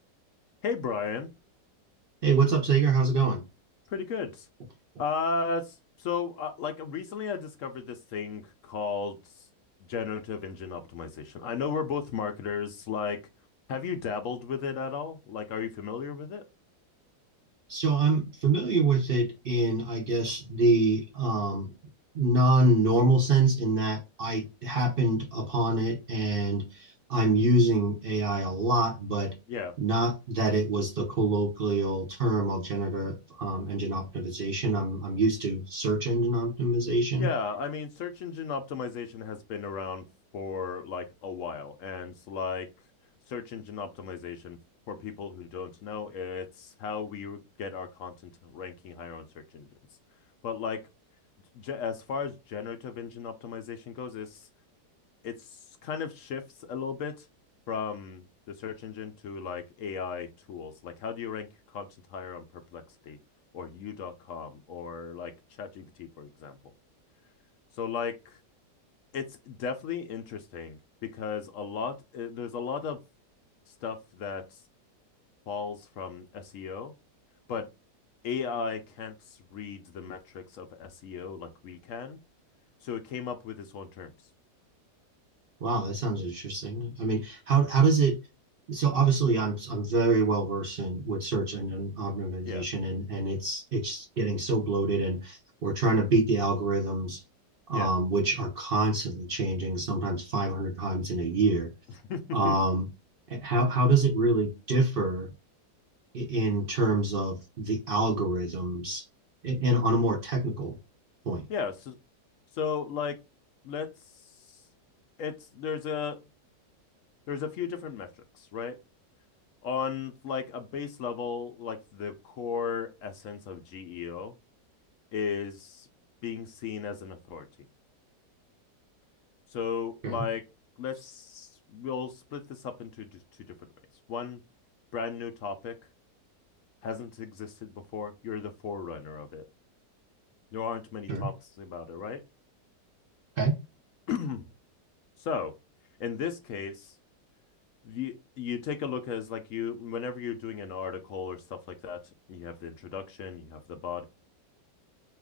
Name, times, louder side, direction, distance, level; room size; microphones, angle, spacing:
voice 1, 0.6-1.3 3.9-4.5 5.0-9.5 9.8-13.2 13.7-16.4 29.5-29.7 37.2-40.1 40.3-42.7 43.3-44.6 44.9-49.7 50.4-50.8 51.5-54.5 55.2-57.3 57.7-63.2 63.5-65.3 65.6-66.6 67.7-68.4 69.1-73.0 73.7-74.6 75.5-76.9 77.5-77.7 78.2-82.2 82.8-84.1 92.4-92.6 97.7-97.9 102.0-102.5 111.5-112.0 112.5-113.2 113.6-113.9 114.2-114.6 115.2-116.2 117.3-118.1 118.3-118.8 119.6-124.4 125.1-125.9 126.2-127.5 129.5-130.4 130.8-133.2 133.5-133.6 134.1-134.4 134.9-135.7 136.8-139.4 140.5-142.2 144.1-144.4 145.2-145.5 146.0-147.0 147.8-152.0 152.3-154.0, left 6 dB, 70° left, 0.7 m, -35 dB
voice 2, 2.2-3.4 17.7-21.7 22.1-29.3 29.8-37.3 85.6-88.2 88.7-97.2 97.7-101.7 102.3-102.8 103.3-105.3 106.1-109.0 109.4-110.8 111.3-111.5 130.0-130.2 141.1-141.3 143.4-143.6, right 2 dB, 60° right, 0.5 m, -26 dB
2.8 x 2.4 x 3.4 m
omnidirectional pair, 1.8 m